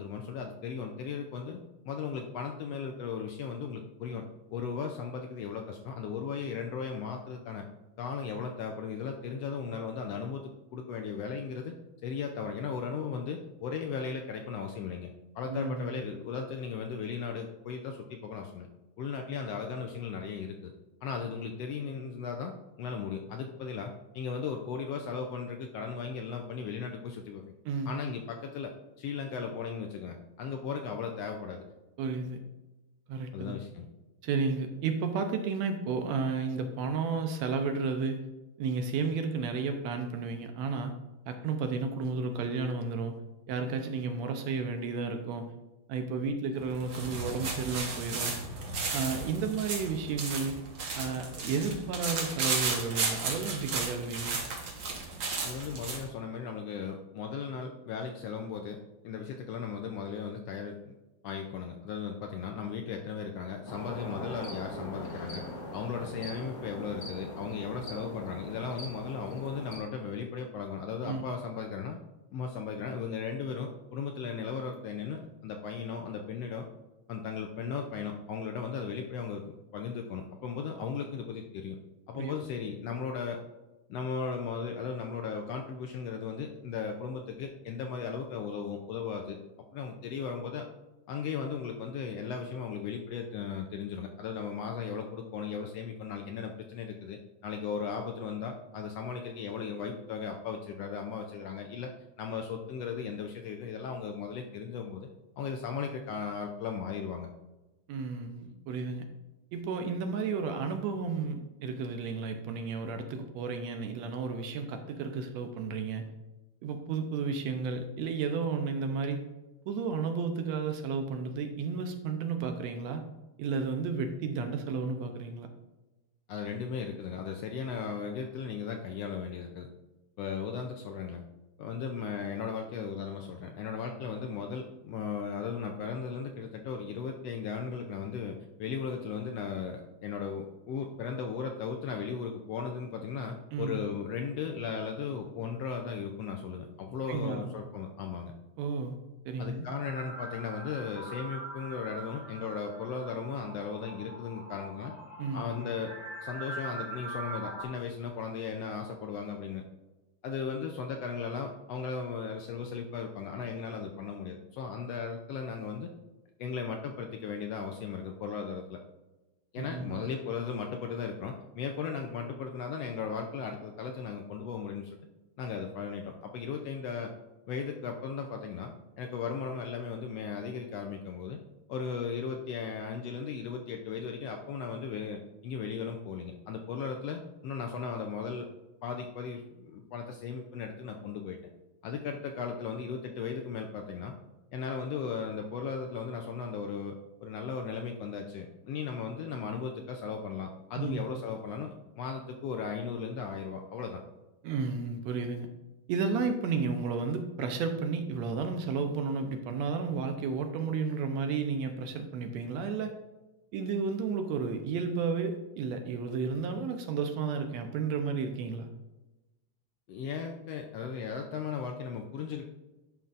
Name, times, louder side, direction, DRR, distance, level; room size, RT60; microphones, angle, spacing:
voice 1, 0.0-1.6 1.9-4.2 4.5-7.7 8.0-10.4 10.7-11.8 12.0-18.7 19.0-20.7 21.0-22.5 22.8-27.5 27.9-31.6 33.3-33.9 55.4-58.8 59.0-60.9 61.2-65.4 65.7-72.0 72.3-76.7 77.1-81.8 82.1-83.4 83.9-89.4 89.7-90.7 91.1-101.9 102.2-105.1 105.4-107.3 126.3-129.7 130.2-131.2 131.6-148.3 149.4-154.9 155.3-156.0 156.2-159.6 160.2-165.9 166.4-168.8 169.5-175.0 175.4-177.1 177.5-178.7 179.0-181.4 181.7-188.5 188.8-191.4 191.8-194.1 194.5-204.0 219.9-222.5, left 6 dB, 75° left, 3 dB, 1.5 m, -36 dB
voice 2, 15.5-16.0 27.7-27.9 32.0-32.4 33.1-33.6 34.2-38.2 38.6-40.9 41.3-43.2 43.5-45.5 45.9-48.4 48.9-50.6 51.0-54.4 71.0-71.3 82.1-82.3 107.9-109.1 109.5-116.1 116.6-119.2 119.7-123.0 123.4-125.5 143.5-143.8 147.1-147.5 148.6-149.0 149.3-149.7 155.2-155.5 169.6-170.0 200.8-201.0 204.4-205.5 205.9-212.9 213.5-218.7, right 5 dB, 75° right, 6 dB, 1.8 m, -32 dB
sound 1, 46.6-56.1, right 3 dB, 50° right, 1.8 m, -34 dB
sound 2, 63.7-69.8, left 1 dB, 60° left, 0.9 m, -41 dB
sound 3, 149.8-157.6, right 2 dB, 20° left, 1.1 m, -42 dB
11.0 x 5.9 x 2.5 m, 1.1 s
omnidirectional pair, 3.3 m